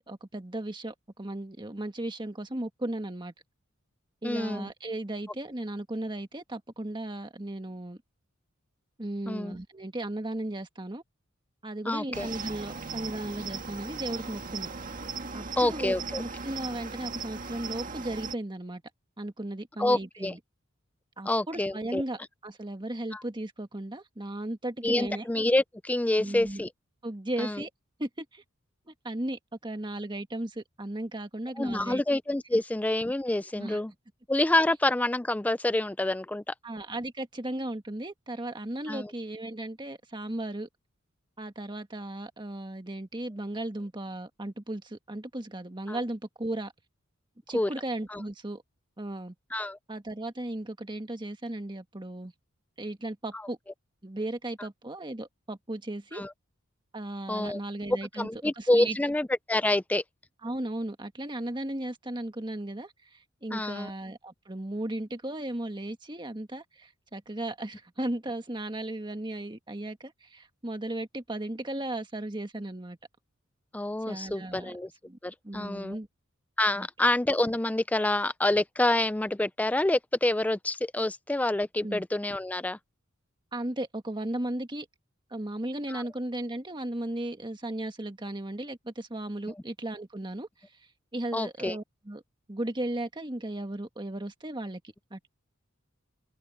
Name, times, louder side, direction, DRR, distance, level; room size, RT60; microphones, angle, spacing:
voice 1, 0.0-3.3 4.2-8.0 9.0-11.0 11.6-14.7 15.3-18.8 19.2-20.4 21.2-25.3 26.2-26.6 27.0-27.7 28.0-28.4 29.0-32.0 33.5-33.8 36.6-40.7 41.4-46.7 47.5-48.6 49.0-49.3 49.9-52.3 52.8-53.6 54.0-56.2 56.9-59.0 60.4-73.0 74.0-74.8 75.1-75.2 75.4-76.1 76.8-76.9 81.8-82.0 83.5-84.9 85.3-90.5 91.1-92.2 92.5-95.3, right 1 dB, 20° right, 1.7 m, -36 dB
voice 2, 4.2-4.7 9.3-9.6 11.9-12.3 15.6-16.2 19.8-20.3 21.3-22.0 23.1-23.2 24.8-26.7 27.4-27.6 31.6-33.9 34.3-36.5 38.9-39.1 45.9-46.0 47.5-47.7 48.1-48.2 49.5-49.8 56.1-56.3 57.3-57.6 58.2-60.0 63.5-63.9 73.7-74.9 75.2-76.0 76.6-82.8 85.9-86.0 91.3-91.8, left 1 dB, 5° left, 0.3 m, -27 dB
Cricket, 12.1-18.4, right 5 dB, 40° right, 1.7 m, -38 dB
open air
head